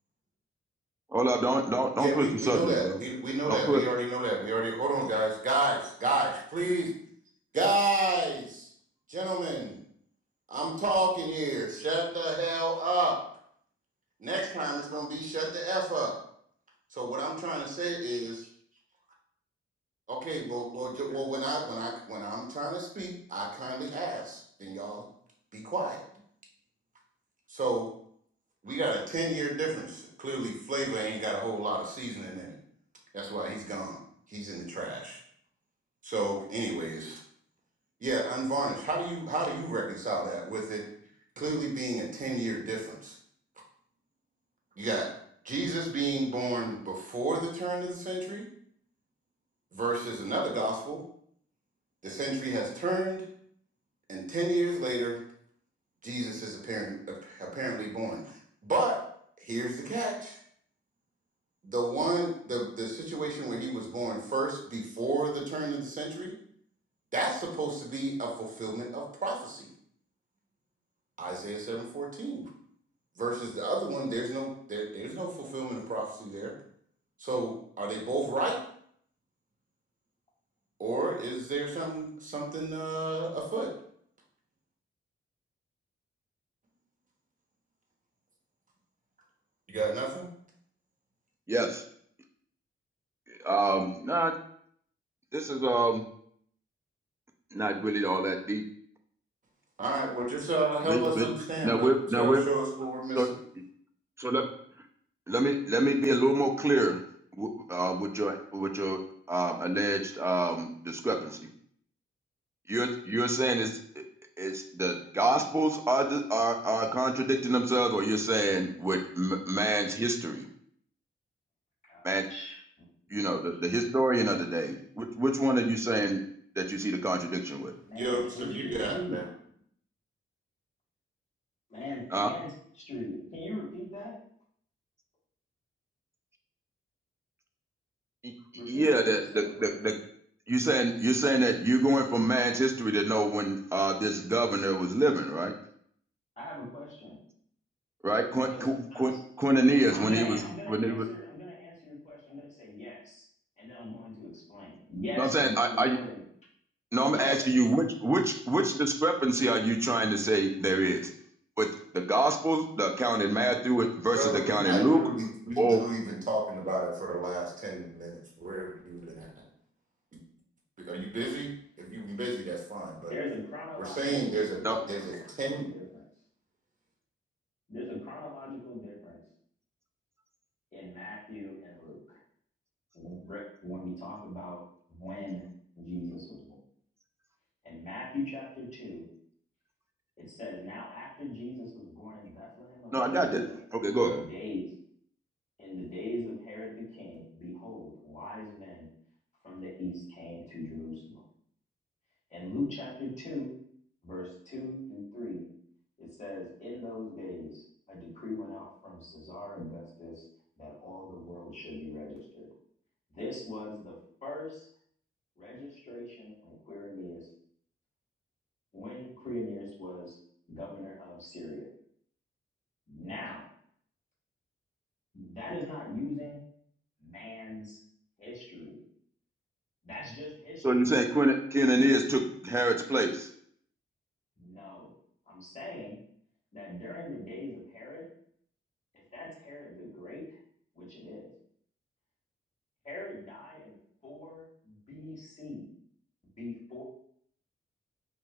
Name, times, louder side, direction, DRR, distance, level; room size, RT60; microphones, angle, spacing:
voice 1, 1.1-3.0 3.5-3.8 91.5-91.8 93.3-94.3 95.3-96.0 97.5-98.6 100.8-101.3 101.6-102.4 103.1-103.3 104.2-104.4 105.3-107.0 107.4-109.0 109.3-111.5 112.7-114.0 114.4-120.4 122.0-122.2 123.1-126.2 126.6-127.7 132.1-132.3 138.2-138.3 138.7-140.0 140.5-145.5 148.0-148.7 149.0-149.1 149.4-150.4 150.7-151.0 155.2-156.0 156.9-161.1 161.6-165.0 165.6-165.8 174.6-174.8 192.9-193.4 193.8-194.3 230.6-233.3, right 1 dB, 15° right, 4 dB, 0.4 m, -27 dB
voice 2, 2.0-6.9 7.5-8.7 9.1-9.8 10.5-13.2 14.2-16.1 17.0-18.3 20.1-25.0 25.5-26.0 27.5-27.9 28.6-32.6 33.1-34.0 34.3-35.2 36.0-37.2 38.0-40.8 41.4-43.2 44.8-45.1 45.4-48.5 49.7-51.0 52.0-53.2 54.1-55.2 56.0-59.0 59.4-60.4 61.6-66.3 67.1-69.7 71.2-72.5 73.2-76.5 77.2-78.6 80.8-83.7 89.7-90.3 99.8-103.4 128.0-129.2 164.1-169.3 170.8-173.1 173.8-175.6, right 2 dB, 40° right, 0 dB, 0.8 m, -32 dB
voice 3, 121.9-122.9 127.8-129.2 131.7-134.2 138.5-139.8 146.4-147.2 148.3-149.2 149.6-153.3 153.6-156.2 156.9-157.5 173.1-176.0 177.7-179.2 180.7-182.2 182.9-184.6 184.9-185.5 185.8-186.6 187.6-189.1 190.2-193.6 194.0-194.7 195.6-198.9 199.4-201.2 202.3-203.5 204.0-205.4 206.0-207.6 207.9-210.2 210.6-212.5 213.1-213.9 214.2-214.7 215.4-217.3 218.7-220.2 220.5-221.7 222.9-223.4 225.1-226.4 227.0-227.8 228.2-228.8 229.8-230.9 234.4-234.9 235.3-236.0 236.5-238.1 238.9-240.4 240.7-241.3 242.8-243.8 244.0-245.7 246.4-246.8, left 1 dB, 35° left, -4 dB, 1.3 m, -41 dB
3.2 x 2.3 x 2.3 m, 0.63 s
cardioid pair, 65°, 21 cm